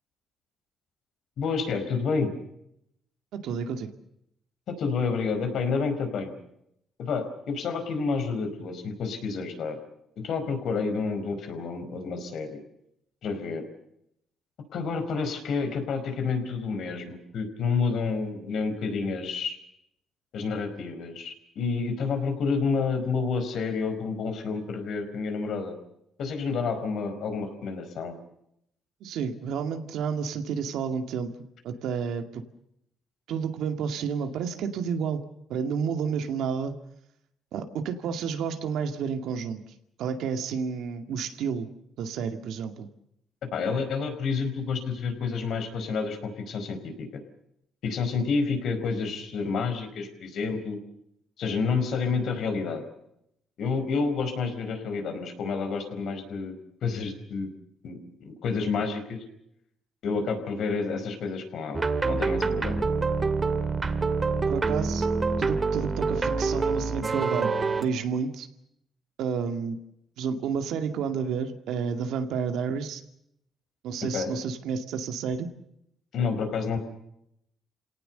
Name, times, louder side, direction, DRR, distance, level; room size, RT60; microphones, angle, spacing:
voice 1, 1.4-2.3 4.7-6.3 7.0-9.8 10.2-12.6 13.2-13.6 14.7-19.6 20.3-25.7 26.2-28.1 43.5-47.2 47.8-50.8 51.4-52.8 53.6-56.5 56.8-57.5 57.8-59.2 60.0-62.9 74.1-74.3 76.1-76.8, left 5 dB, 70° left, 6 dB, 5.0 m, -29 dB
voice 2, 3.4-3.9 29.0-31.3 31.6-32.4 33.3-35.2 35.5-36.7 37.5-39.6 40.0-41.7 42.0-42.9 64.5-65.1 65.4-68.5 69.2-69.8 70.2-73.0 73.8-75.5, right 6 dB, 85° right, 7 dB, 2.3 m, -30 dB
sound 1, 61.7-67.8, right 4 dB, 30° right, 2.1 m, -26 dB
28.5 x 18.0 x 6.8 m, 0.76 s
cardioid pair, 90°, 0 cm